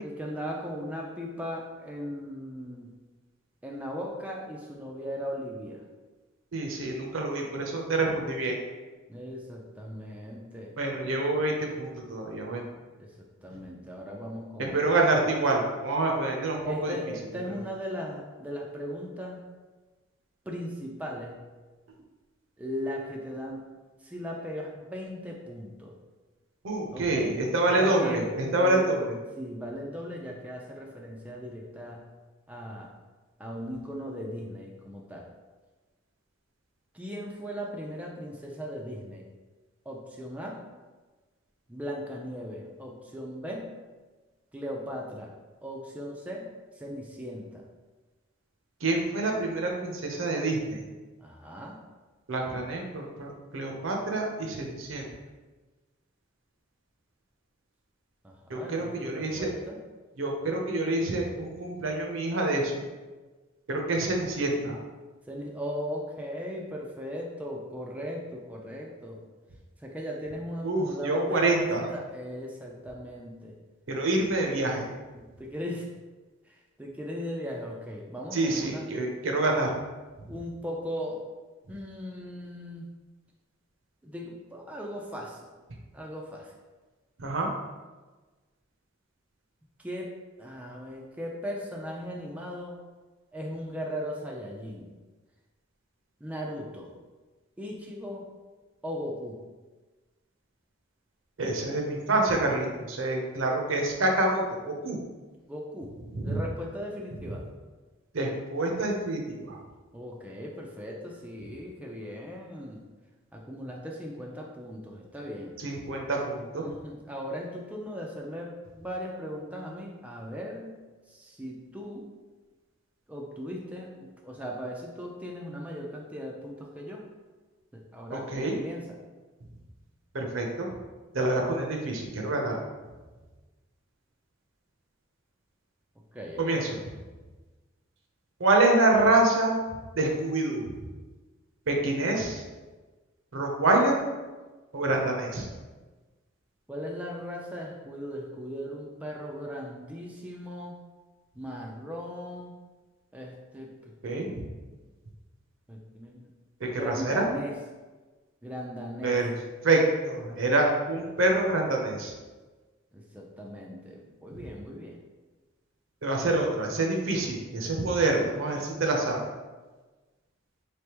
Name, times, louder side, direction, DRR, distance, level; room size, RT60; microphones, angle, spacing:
voice 1, 0.0-3.0 3.6-5.8 9.1-10.7 13.0-14.9 16.6-19.4 20.5-21.4 22.6-23.7 24.0-25.9 26.9-27.4 27.7-28.3 28.6-28.9 29.4-32.1 32.5-32.9 33.4-35.3 36.9-39.3 39.9-40.6 41.7-43.8 44.5-45.3 45.6-47.6 51.2-51.8 58.2-59.8 65.3-69.2 69.8-73.6 75.1-75.9 76.4-78.9 80.3-81.2 81.7-82.9 84.0-85.5 85.9-86.5 89.8-90.1 90.4-92.8 93.3-94.9 96.2-96.9 97.6-98.2 98.8-99.4 105.5-105.9 106.2-107.4 109.9-112.8 113.3-115.5 116.6-120.8 121.1-122.1 123.1-127.0 127.7-128.9 136.1-136.7 146.7-150.7 151.3-152.5 153.1-154.8 155.7-156.3 156.7-157.6 158.4-159.2 162.9-165.0, equal, 5° right, -1 dB, 0.4 m, -38 dB
voice 2, 6.5-8.6 10.8-12.6 14.7-16.9 26.6-29.1 48.8-50.8 52.3-55.1 58.5-59.5 60.2-62.7 63.7-64.8 70.6-71.8 73.9-74.9 78.3-79.8 87.2-87.5 101.4-105.0 106.1-106.4 108.1-109.6 115.6-116.7 128.1-128.5 130.1-130.7 131.1-132.6 136.4-136.8 138.4-139.6 139.9-140.6 141.7-142.4 143.3-144.0 144.7-145.5 154.0-154.4 156.6-157.2 159.0-159.3 159.6-162.1 166.0-169.2, right 2 dB, 65° right, 1 dB, 0.7 m, -26 dB
4.2 x 3.3 x 2.9 m, 1.3 s
head